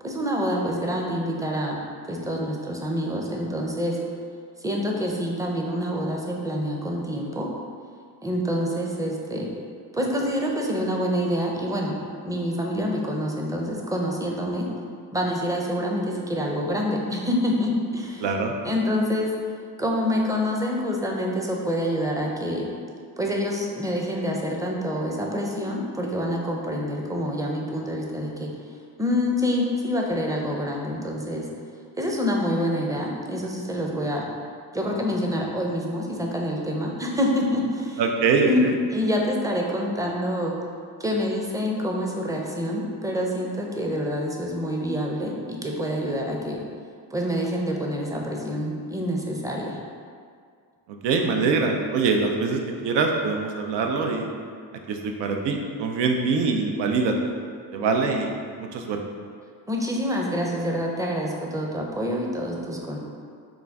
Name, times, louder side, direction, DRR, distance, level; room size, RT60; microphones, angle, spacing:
voice 1, 0.0-1.8 2.0-4.0 4.6-7.5 8.2-9.5 9.9-12.0 12.2-14.7 15.1-18.3 18.6-19.3 19.8-22.7 23.2-28.5 29.0-31.5 32.0-34.3 34.7-38.0 38.4-40.6 41.0-46.6 47.1-49.8 59.7-63.0, equal, 10° right, -1 dB, 0.5 m, -26 dB
voice 2, 18.2-18.5 38.0-38.7 50.9-54.3 54.9-57.2 57.7-59.0, right 4 dB, 90° right, 3 dB, 0.5 m, -24 dB
3.7 x 2.3 x 3.4 m, 2.1 s
cardioid pair, 70°, 41 cm